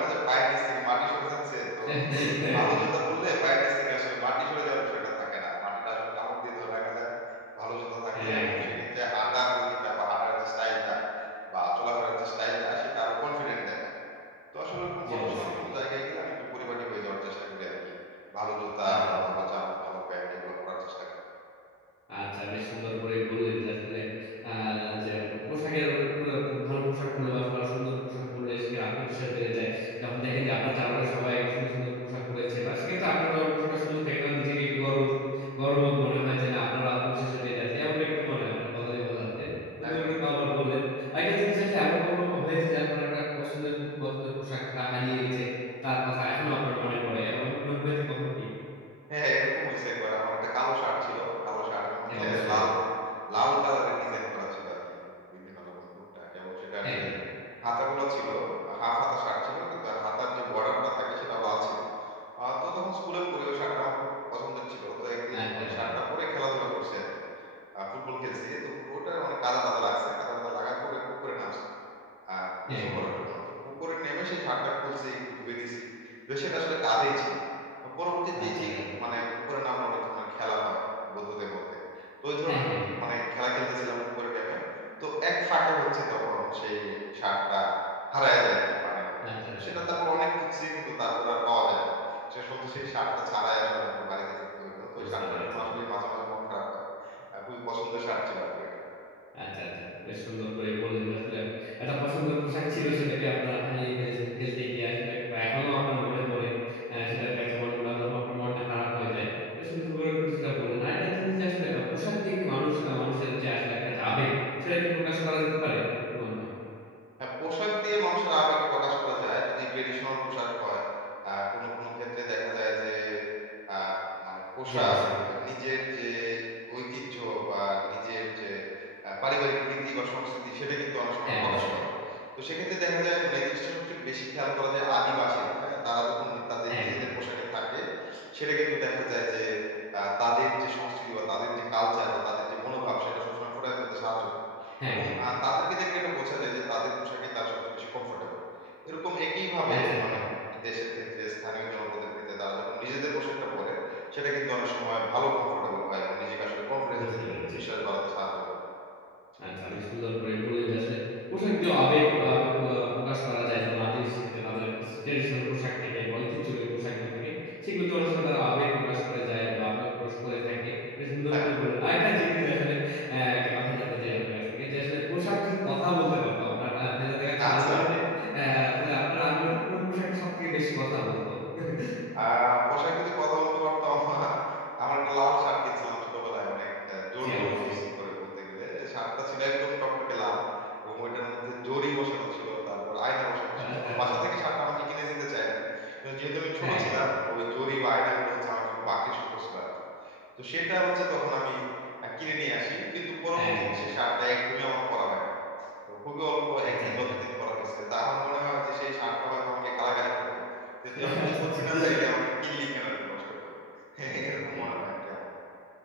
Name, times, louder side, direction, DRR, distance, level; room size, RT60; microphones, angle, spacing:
voice 1, 0.0-1.9 2.5-7.1 7.6-11.0 11.5-13.8 14.5-17.8 18.3-21.1 39.8-39.9 49.1-52.8 53.3-54.8 55.3-55.8 56.1-57.1 57.6-62.1 62.4-67.1 67.7-71.6 72.2-77.3 78.0-80.8 81.1-81.6 82.0-82.7 83.0-84.6 85.0-87.7 88.1-94.2 94.6-98.7 117.2-120.8 121.2-123.2 123.7-125.0 125.3-126.4 126.7-131.8 132.1-139.6 139.9-144.3 144.6-148.3 148.8-150.2 150.5-157.0 157.6-158.5 171.3-171.4 177.4-177.8 182.1-199.7 200.0-205.3 205.9-210.4 210.8-213.6 213.9-215.3, right 1 dB, 25° right, -4 dB, 0.4 m, -30 dB
voice 2, 1.9-2.7 8.1-8.7 15.0-15.5 18.9-19.1 22.1-39.5 39.8-43.7 44.0-45.5 45.8-48.5 52.1-52.6 56.8-57.1 65.3-65.9 72.7-73.0 78.3-78.8 82.5-82.8 89.2-89.7 94.9-95.4 99.3-109.2 109.6-114.3 114.6-116.5 124.6-125.1 131.2-131.7 136.7-136.9 144.8-145.2 149.7-150.2 157.0-157.6 159.4-161.0 161.3-167.3 167.6-170.7 171.0-182.0 187.2-187.7 193.6-194.2 196.6-197.0 203.3-203.7 206.8-206.9 210.8-211.3 211.7-211.9 214.5-214.6, left 1 dB, 30° left, -11 dB, 0.5 m, -30 dB
3.2 x 2.4 x 2.8 m, 2.5 s
head